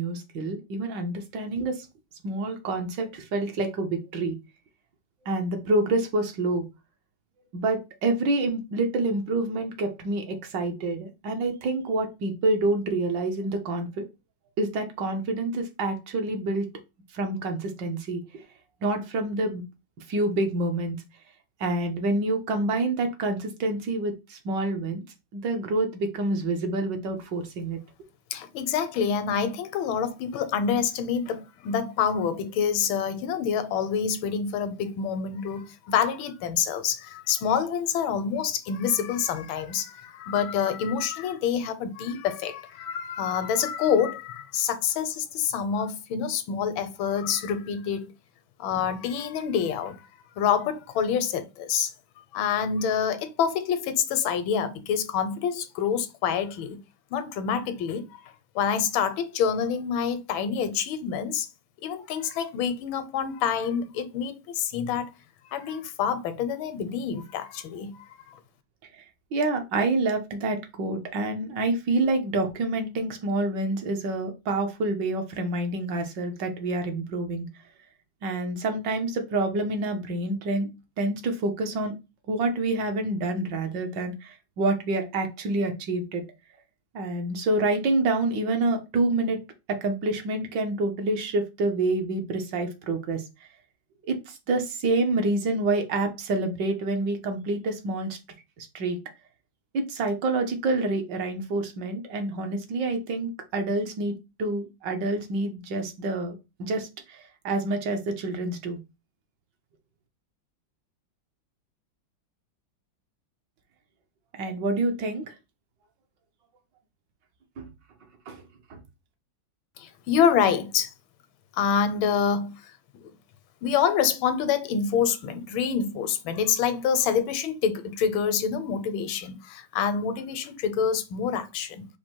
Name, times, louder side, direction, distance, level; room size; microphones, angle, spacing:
voice 1, 0.0-1.8 2.2-4.4 5.3-6.6 7.5-13.9 14.6-16.7 17.1-18.2 18.8-19.6 20.1-21.0 21.6-25.0 25.3-27.8 69.3-77.5 78.2-80.7 81.0-82.0 82.3-86.2 86.9-89.4 89.7-93.2 94.1-94.2 94.5-98.1 98.6-99.0 99.7-106.9 107.4-108.8 114.4-115.3 117.6-117.7 118.3-118.4, right 2 dB, 70° right, 1.4 m, -27 dB
voice 2, 28.3-48.1 48.6-50.1 50.4-51.9 52.3-56.8 57.1-61.5 61.8-65.1 65.5-68.4 119.8-120.9 121.5-122.7 123.6-131.9, left 7 dB, 85° left, 1.4 m, -27 dB
4.4 x 2.6 x 4.4 m
omnidirectional pair, 2.1 m